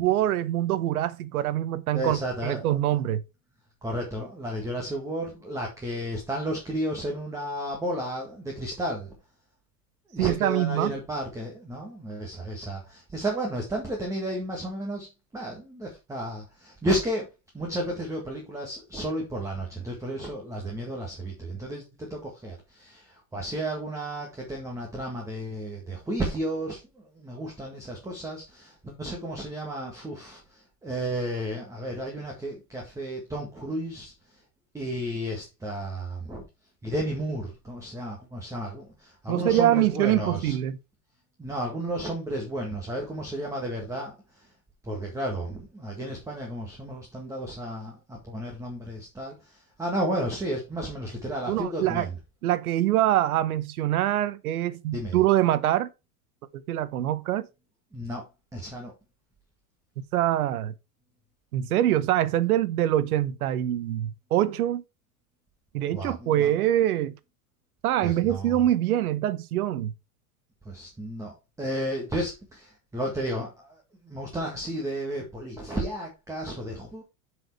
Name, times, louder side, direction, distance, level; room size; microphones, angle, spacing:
voice 1, 0.0-3.2 10.2-10.9 39.3-40.8 51.5-52.1 52.4-55.9 56.5-57.5 60.1-60.7 61.5-64.8 65.7-67.1 67.8-69.9, right 13 dB, 80° right, 1.0 m, -24 dB
voice 2, 1.9-2.7 3.8-9.1 10.1-17.3 17.5-34.1 34.7-36.4 36.8-40.6 41.4-44.5 44.8-52.1 54.9-55.2 57.9-58.2 58.5-58.9 65.9-66.5 68.0-68.6 70.7-77.0, right 1 dB, 5° right, 1.8 m, -33 dB
7.7 x 4.9 x 4.7 m
supercardioid pair, 140°, 43 cm